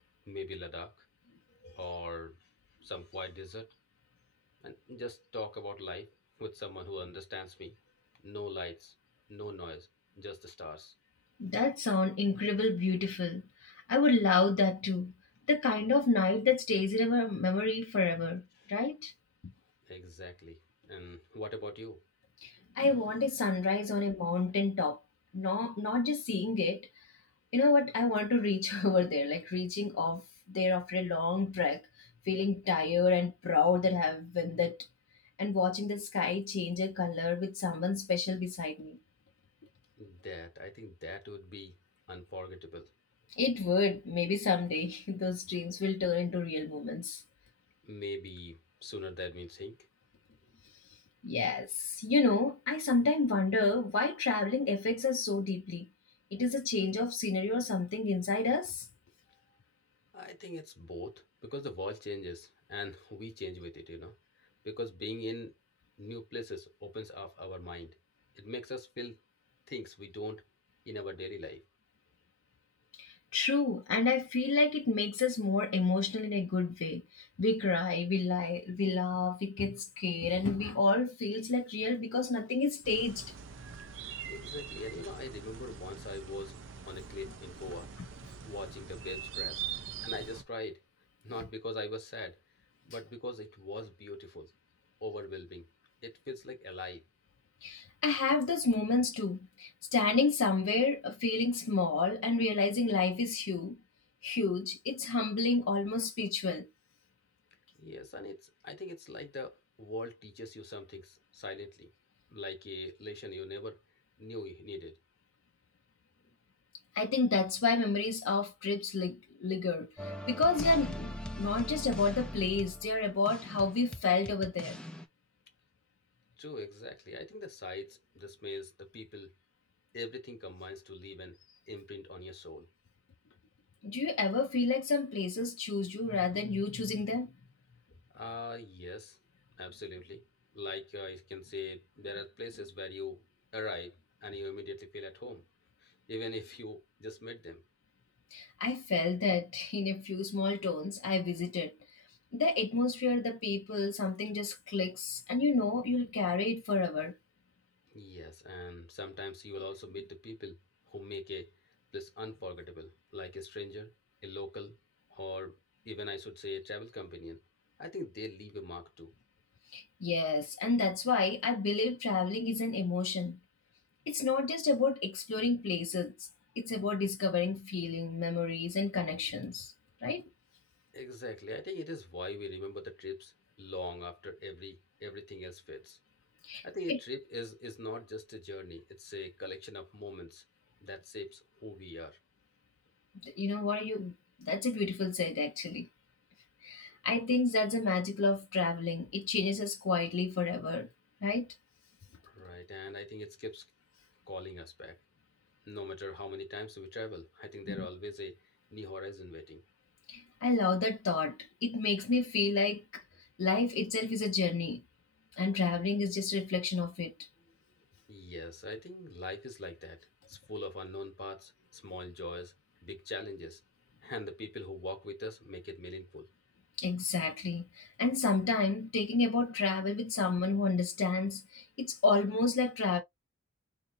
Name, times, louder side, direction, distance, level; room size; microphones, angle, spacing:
voice 1, 0.3-0.9 1.6-2.4 2.8-3.7 4.6-6.1 6.4-7.7 8.2-8.9 9.3-9.9 10.2-10.9 19.9-20.6 20.9-22.0 40.0-41.7 42.1-42.9 47.8-49.8 60.1-64.1 64.6-65.5 66.0-67.9 68.3-69.2 69.7-70.4 70.9-71.6 84.3-86.6 86.9-87.9 88.4-89.7 90.0-90.8 91.2-92.4 92.8-94.5 95.0-95.6 96.0-97.0 107.8-111.9 112.3-113.8 114.2-114.9 116.2-116.3 126.4-129.3 129.9-131.4 131.7-132.7 138.1-139.2 139.6-140.2 140.5-143.2 143.5-144.0 144.2-145.4 145.8-147.6 157.9-160.6 160.9-161.5 161.9-163.9 164.2-164.7 165.1-165.5 165.8-167.4 167.8-169.1 180.9-183.3 183.6-186.0 186.6-190.4 190.8-192.2 202.2-203.6 204.3-205.0 205.7-208.4 208.7-209.6 218.1-220.0 220.3-222.5 222.8-223.6 224.0-226.3, left 2 dB, 50° left, 1.0 m, -42 dB
voice 2, 11.4-15.1 15.5-18.4 18.7-19.1 22.4-25.0 25.3-27.1 27.5-34.8 35.4-39.0 43.4-47.2 50.6-55.9 56.3-58.9 72.9-83.4 92.9-93.0 97.6-103.8 104.2-106.7 116.9-124.8 133.8-137.3 148.3-152.1 152.3-157.1 169.7-173.4 174.1-176.3 176.6-179.7 180.0-180.2 186.4-187.0 193.2-194.1 194.4-195.9 196.6-200.9 201.2-201.5 207.7-207.9 210.1-214.8 215.4-217.3 226.8-233.0, left 4 dB, 80° left, 0.5 m, -30 dB
sound 1, 82.8-90.4, right 9 dB, 70° right, 0.5 m, -43 dB
sound 2, 120.0-125.1, equal, 5° left, 0.4 m, -41 dB
3.8 x 2.8 x 2.6 m
head